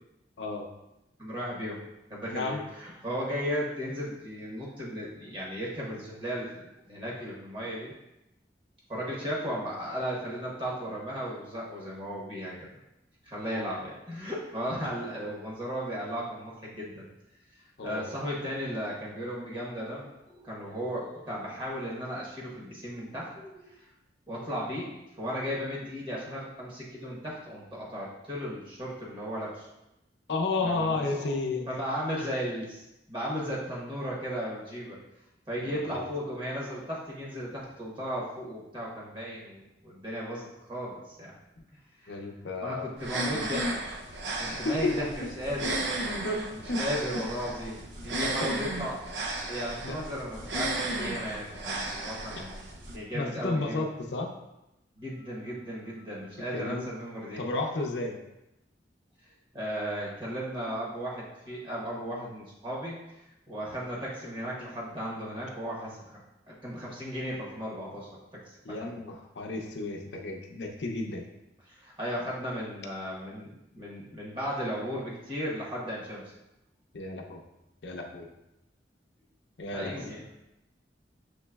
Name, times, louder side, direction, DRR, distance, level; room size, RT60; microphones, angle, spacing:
voice 1, 1.2-1.8 2.1-7.9 8.9-12.5 13.3-17.1 17.8-23.8 24.3-24.9 25.2-29.7 30.6-31.4 31.7-35.0 35.5-41.3 42.0-42.2 42.6-43.7 44.1-45.9 46.5-49.0 49.5-52.6 52.9-53.8 55.0-57.4 59.5-63.0 63.5-66.0 66.5-68.1 68.5-69.0 71.7-76.2 79.7-80.2, equal, 30° right, -5 dB, 1.0 m, -35 dB
voice 2, 30.3-31.7 35.6-36.1 42.1-42.9 44.5-45.0 46.2-46.8 49.8-50.0 53.1-54.3 56.5-56.9 57.4-58.2 68.6-71.2 76.9-77.4 77.8-78.3 79.6-80.1, left 2 dB, 75° left, 2 dB, 0.6 m, -32 dB
sound 1, 43.0-53.0, right 2 dB, 80° right, 0.5 m, -34 dB
6.3 x 3.0 x 2.3 m, 0.91 s
head